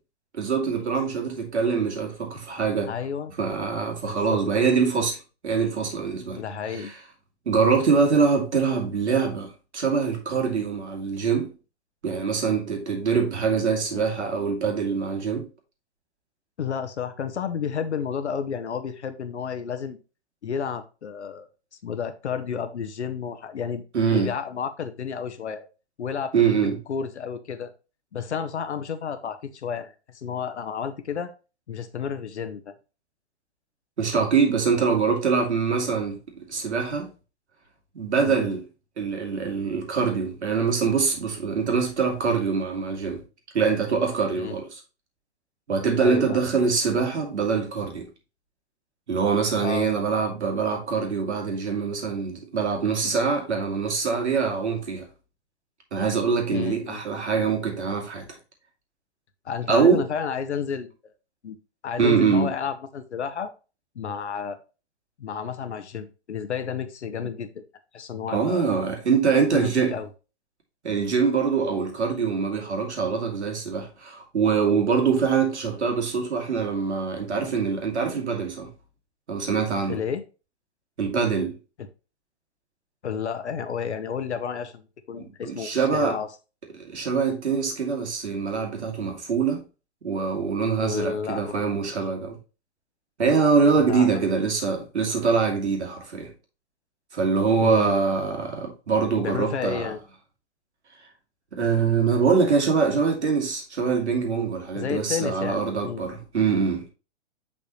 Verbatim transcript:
بالظبط، انت بتروح مش قادر تتكلم، مش قادر تفكر في حاجة. ايوه ف... فخلاص بالظبط. بقى، هي دي الفصل، هي دي الفصلة بالنسبة ده لي. حقيقي. جربت بقى تلعب تلعب لعبة شبه الكارديو مع الجيم؟ يعني مثلا ت- تتدرب بحاجة زي السباحة أو البادل مع الجيم؟ لا صراحة كان صاحبي بيحب الموضوع ده قوي، يعني هو بيحب ان هو ي- لازم يلعب آه، اسمه ده كارديو قبل الجيم وح... يعني بي- امم. بيع- معقد الدنيا قوي شوية، ويلعب تمرين امم. بالكورز قوي كده. بس انا بصراحة انا بشوفها تعقيد شوية، يعني بحس ان هو لو عملت كده مش هستمر في الجيم، فاهم؟ مش تعقيد، بس انت لو جربت تلعب مثلا سباحة بدل مم. ال ال الكارديو، يعني انا مثلا بص بص انت مثلا بتلعب كارديو مع مع الجيم، لا انت هتوقف كارديو مم. خالص، وهتبدأ ان انت ايوه ايوه. تدخل السباحة بدل الكارديو. اللي هو مثلا ايه، اه. انا بلعب بلعب كارديو بعد الجيم، مثلا بلعب نص ساعة، لا انا من نص ساعة دي اعوم فيها. انا عايز اقول لك ان دي مم. احلى حاجة ممكن تعملها في حياتك. انت عارف انا او فعلا عايز انزل، عايز انزل ان هو امم. العب مثلا سباحه مع مع مثلا مع الجيم. بالنسبه لي ده ميكس جامد جدا، يعني بحس ان هو هيبقى اه انت انت انرجيتك الجيم، قوي. الجيم برضو او الكارديو ما بيحركش عضلاتك زي السباحة. و- وبرضو في حاجة اكتشفتها بالصدفة، احنا لما انت عارف ان ال... انت عارف البادل صح؟ لو سمعت عنه. الايه؟ البادل لا يعني يعني قول لي عباره عن ايه عشان ممكن يكون اسمه مش جاي معايا شبه اصلا. شبه التنس كده، بس الملاعب بتاعته مقفولة و... ولونها أزرق لا كده، ما فاهم، اعرفوش. وشبه. هي رياضة لا جديدة لا. كده، لسه لسه طالعة جديدة حرفيا. فاللي هو امم. برضو بيعملوا فيها جربت. ايه يعني؟ أه ما انا بقول لك، هي شبه شبه التنس، شبه البينج بونج والحاجات دي، زي بس التنس على يعني. ارض امم. اكبر. امم.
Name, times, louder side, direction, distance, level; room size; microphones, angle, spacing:
voice 1, 0.3-2.9 3.4-6.4 6.7-6.9 7.5-11.5 12.0-15.5 23.9-24.3 26.3-26.8 34.0-37.1 37.9-38.6 39.0-43.2 43.5-44.7 45.7-48.1 49.1-55.1 55.9-58.3 59.7-60.0 62.0-62.5 68.3-69.9 70.8-78.7 79.3-80.0 81.0-81.6 85.2-86.2 86.8-89.6 90.0-92.4 93.2-96.3 97.1-99.9 101.5-106.9, right 5 dB, 80° right, 2.3 m, -24 dB
voice 2, 2.9-3.3 4.0-4.4 6.3-6.9 13.9-14.1 16.6-20.0 20.4-21.5 21.8-25.6 26.0-27.7 28.1-31.3 31.7-32.7 34.7-34.9 38.2-38.5 44.4-44.6 46.0-46.5 49.6-49.9 56.5-57.0 59.4-60.9 61.4-61.6 61.8-63.5 63.9-64.6 65.2-67.6 67.9-68.6 69.5-70.1 79.9-80.2 83.0-86.3 90.8-91.7 93.8-94.2 97.6-97.9 99.2-100.0 104.7-106.1, left 7 dB, 80° left, 0.9 m, -31 dB
6.7 x 5.4 x 2.9 m
hypercardioid pair, 115°, 33 cm